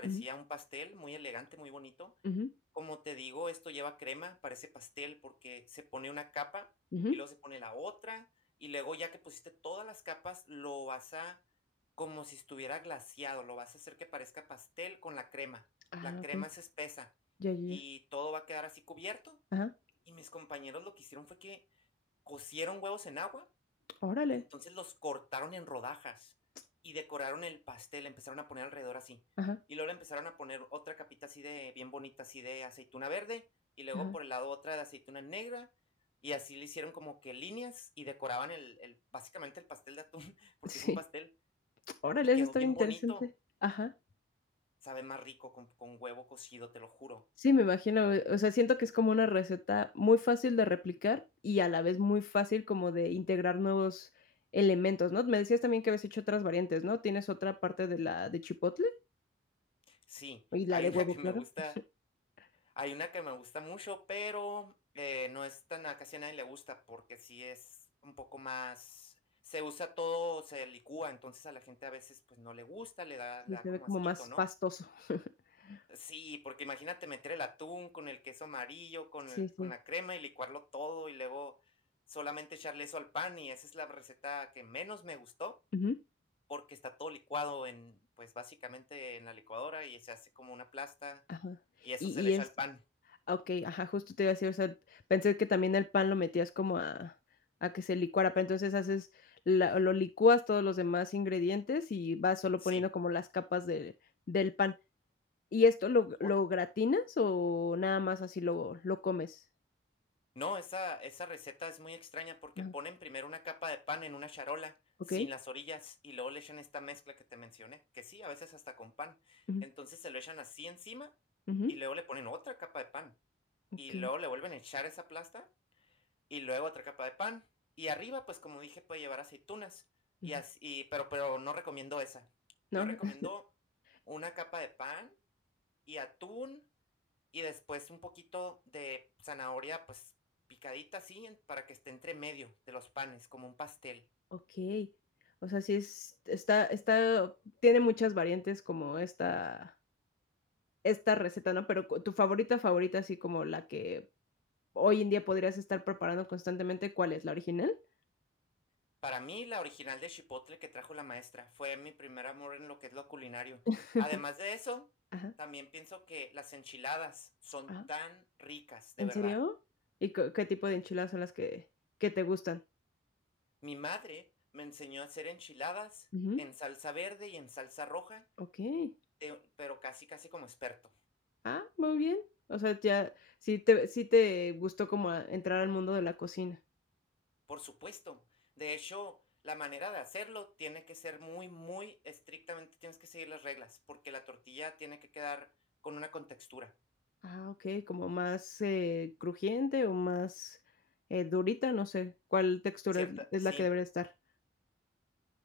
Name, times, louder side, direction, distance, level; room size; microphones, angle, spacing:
voice 1, 0.0-2.1 2.7-6.7 7.1-8.3 8.6-11.4 12.0-15.6 16.0-17.1 17.7-19.4 20.1-21.6 22.3-23.5 24.3-26.3 26.8-29.2 29.7-33.4 33.8-35.7 36.2-41.3 42.4-43.2 44.8-47.2 59.9-60.4 60.7-61.8 62.8-67.6 68.0-69.1 69.5-73.9 74.2-74.4 75.9-81.6 82.1-85.6 86.5-91.2 91.8-92.8 102.6-102.8 106.2-106.3 110.4-114.7 115.1-121.1 121.7-123.1 123.8-125.5 126.3-127.4 127.8-129.8 130.2-132.3 132.7-133.4 134.1-135.1 135.9-136.6 137.3-140.0 140.6-144.0 159.0-163.6 164.0-164.9 165.4-169.4 173.6-174.2 174.5-176.1 176.4-178.2 179.2-180.8 187.5-188.2 188.6-189.2 189.4-195.5 195.8-196.7 202.9-203.7, left 3 dB, 30° left, 0.8 m, -43 dB
voice 2, 15.9-16.4 17.4-17.8 19.5-19.7 24.0-24.4 29.4-29.6 33.9-34.1 40.6-41.0 42.0-43.1 43.6-43.9 47.4-54.1 54.5-58.9 60.5-61.3 73.5-75.3 75.6-75.8 79.4-79.7 85.7-86.0 91.3-91.6 91.8-92.4 93.3-97.1 97.6-103.9 104.3-104.7 105.5-109.4 112.6-112.7 115.1-115.3 119.5-119.6 121.5-121.7 123.9-124.1 130.2-130.3 132.7-133.1 144.3-144.9 145.4-147.3 147.6-149.7 150.8-154.0 154.8-157.8 163.7-164.0 165.1-165.3 167.7-167.8 169.0-169.5 170.0-171.6 172.0-172.6 176.1-176.4 178.5-178.9 181.4-182.2 182.5-186.6 197.2-200.6 201.1-204.1, left 5 dB, 50° left, 0.3 m, -31 dB
10.0 x 5.2 x 3.2 m
head